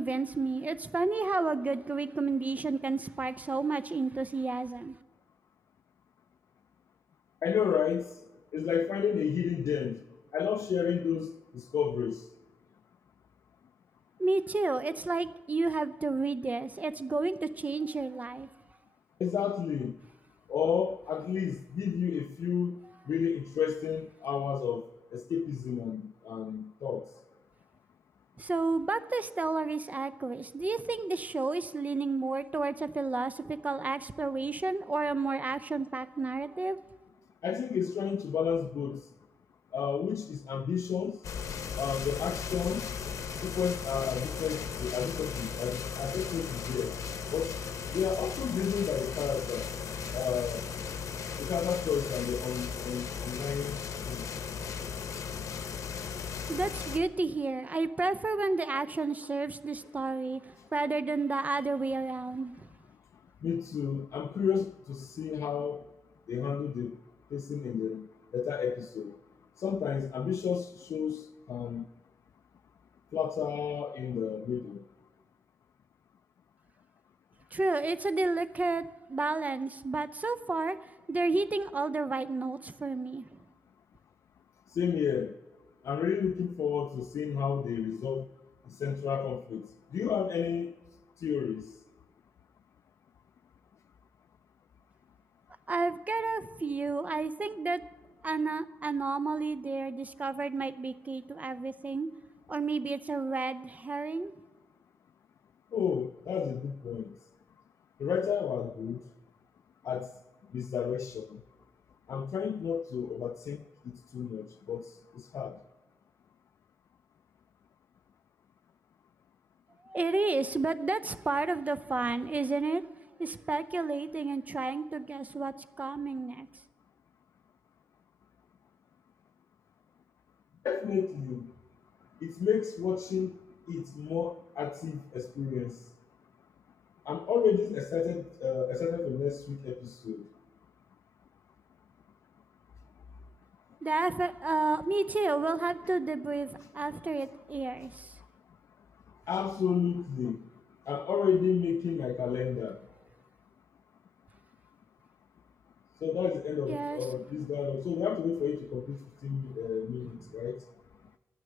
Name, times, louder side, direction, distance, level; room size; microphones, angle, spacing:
voice 1, 0.0-5.0 14.2-18.5 28.4-36.8 56.5-62.7 77.5-83.3 95.7-97.8 98.2-102.1 102.5-104.3 119.9-122.8 123.2-126.5 143.8-148.2 156.7-157.1, right 3 dB, 30° right, 0.5 m, -31 dB
voice 2, 7.4-8.2 8.5-10.0 10.3-12.3 19.2-20.0 20.5-22.8 23.1-27.1 37.4-39.1 39.7-41.2 41.8-42.9 43.4-47.0 47.3-47.6 47.9-49.7 50.1-50.7 51.4-54.2 63.4-65.8 66.3-67.0 67.3-68.1 68.3-69.2 69.6-71.9 73.1-74.8 84.7-85.3 85.8-88.3 88.7-90.8 91.2-91.7 105.7-107.2 108.0-109.0 109.8-110.1 110.5-111.4 112.1-113.6 114.1-115.6 130.6-131.5 132.2-133.3 133.7-135.8 137.1-140.3 149.3-150.4 150.9-152.8 156.0-160.6, left 7 dB, 75° left, 0.4 m, -32 dB
sound 1, 41.2-57.0, left 6 dB, 90° left, 0.9 m, -37 dB
12.0 x 6.3 x 8.7 m
cardioid pair, 90°, 5 cm